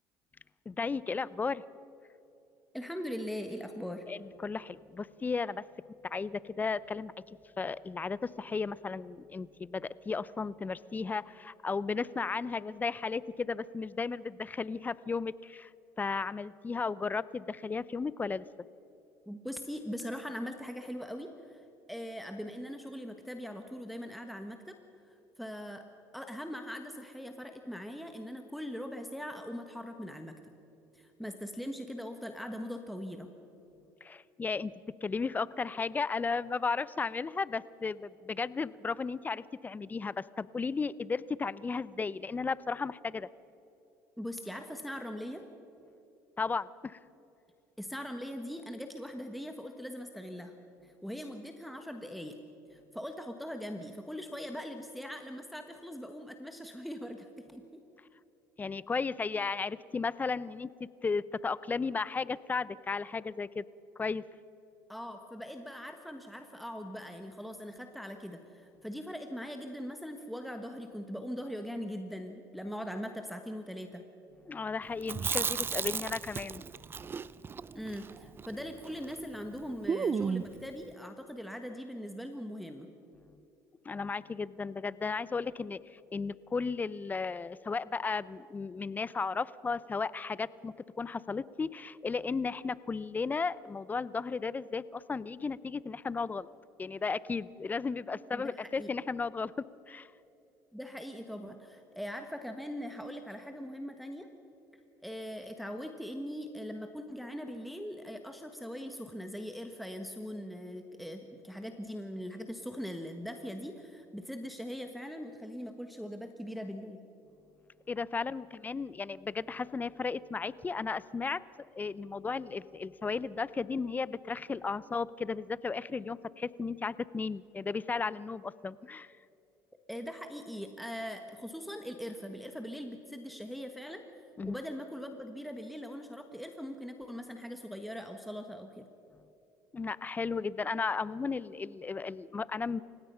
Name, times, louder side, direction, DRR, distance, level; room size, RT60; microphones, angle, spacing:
voice 1, 0.7-1.6 4.1-5.7 6.0-7.1 7.6-15.7 16.0-18.4 34.0-34.7 35.0-43.3 46.4-47.0 58.6-63.7 64.0-64.2 74.5-76.6 83.8-96.5 96.8-100.1 117.9-121.4 121.7-129.1 134.4-134.6 139.7-142.8, left 4 dB, 20° left, 19 dB, 0.6 m, -34 dB
voice 2, 2.7-4.1 19.3-24.8 25.1-25.9 26.1-30.4 30.9-33.3 44.2-45.4 47.8-50.5 50.8-52.4 52.7-57.8 64.9-74.0 77.7-82.9 98.3-98.9 100.7-104.3 105.0-117.0 129.9-134.0 134.5-138.8, equal, ahead, 5 dB, 1.4 m, -41 dB
Chewing mastication, 75.0-79.2 79.4-79.5 79.9-80.6, right 6 dB, 30° right, 0.6 m, -34 dB
28.5 x 16.5 x 5.7 m, 2.9 s
supercardioid pair, 90°, 8 cm